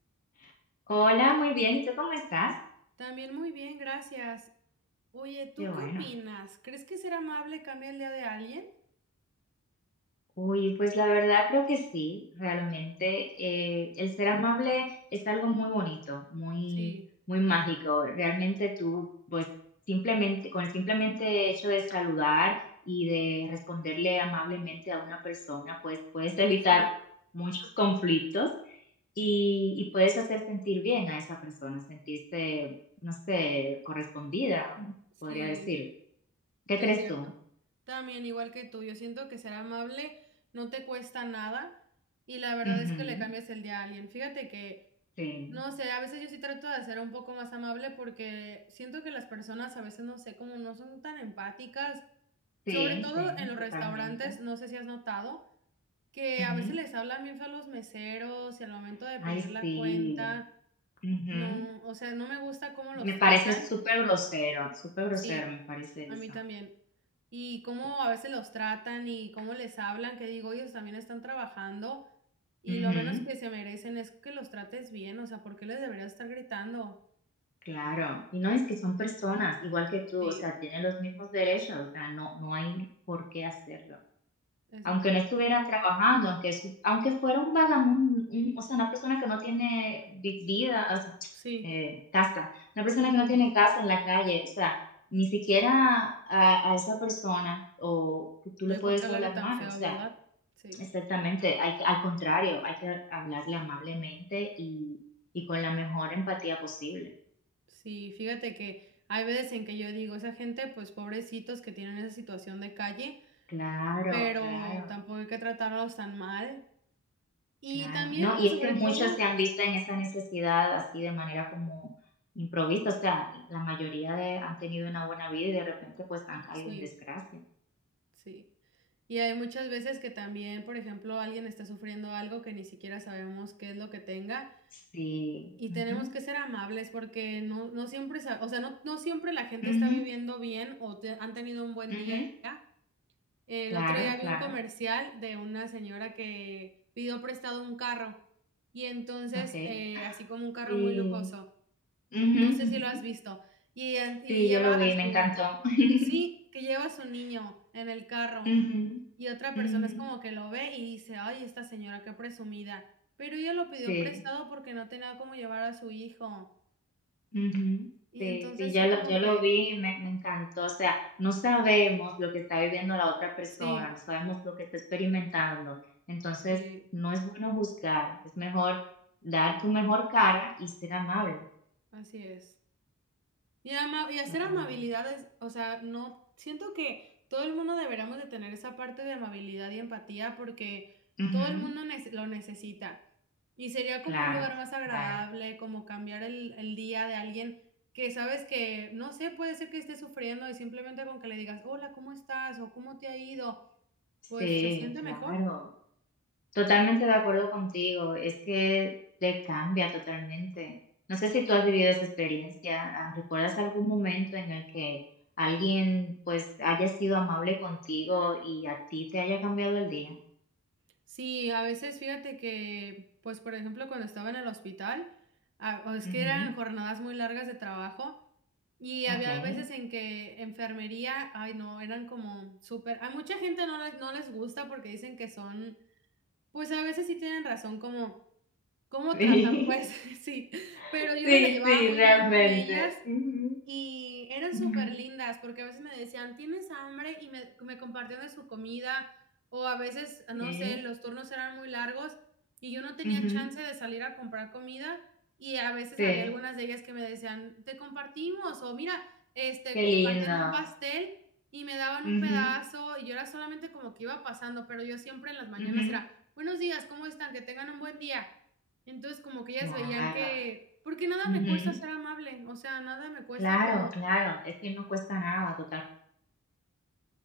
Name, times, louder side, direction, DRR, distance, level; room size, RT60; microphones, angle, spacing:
voice 1, 0.9-2.5 5.6-6.0 10.4-15.0 15.3-16.9 17.3-19.5 19.9-22.5 22.9-26.8 27.3-28.5 29.2-32.7 33.0-34.9 35.2-35.9 36.7-37.3 42.6-43.3 45.2-45.6 52.7-54.3 56.4-56.7 59.2-60.3 61.0-61.6 63.0-63.5 63.9-64.7 65.0-66.2 72.7-73.2 77.7-84.0 84.8-91.0 91.6-92.5 92.8-94.7 95.1-98.3 98.6-100.0 100.8-105.0 105.5-107.1 113.5-114.8 117.7-121.9 122.4-126.8 127.1-127.2 134.9-136.1 139.6-140.0 141.9-142.3 143.7-144.4 149.3-149.7 149.9-150.1 150.7-151.3 152.1-153.0 154.3-156.2 158.5-159.0 159.6-160.0 163.9-164.2 167.3-167.9 168.2-170.9 171.2-175.7 176.1-176.6 176.9-178.8 179.2-181.4 191.2-191.7 194.1-194.3 194.9-195.1 204.4-205.6 206.5-208.9 209.2-210.7 211.1-215.0 215.4-220.2 226.0-226.5 229.3-229.6 239.1-239.7 240.8-241.0 241.2-243.6 244.5-245.0 250.4-250.8 253.0-253.4 256.0-256.4 259.7-260.6 262.0-262.5 265.6-265.9 269.6-270.3 271.2-271.7 273.4-275.8, left 1 dB, 35° left, 2 dB, 0.8 m, -29 dB
voice 2, 3.0-4.4 5.1-8.7 16.8-17.1 26.7-26.9 35.3-35.7 36.8-37.2 37.9-40.1 40.5-41.7 42.3-44.8 45.5-52.0 52.7-55.4 56.1-60.5 61.3-63.7 65.2-65.4 66.1-66.7 67.3-72.0 72.6-76.9 80.2-80.4 84.7-85.1 91.3-91.7 93.2-93.4 98.7-100.1 100.6-100.9 107.8-108.8 109.1-113.2 114.1-116.6 117.6-119.2 126.6-126.9 128.3-128.4 129.1-134.5 135.6-142.6 143.5-146.7 147.0-148.1 148.7-151.5 152.3-153.4 153.8-155.2 156.1-156.3 156.5-158.5 159.2-162.8 163.2-166.5 168.1-169.5 173.6-173.9 176.5-176.8 181.9-182.4 183.6-187.0 187.3-190.8 191.3-193.0 193.6-197.5 197.9-203.6 204.3-205.4 211.6-211.9 221.1-225.0 225.6-228.2 228.8-235.7 236.5-238.1 238.9-242.9 243.7-249.1 249.5-252.1 252.6-255.0 255.4-259.1 259.4-261.1 261.5-266.0 266.4-268.3 268.9-270.6 270.8-273.9, right 4 dB, 50° right, 7 dB, 0.7 m, -37 dB
8.3 x 7.0 x 3.8 m, 0.65 s
head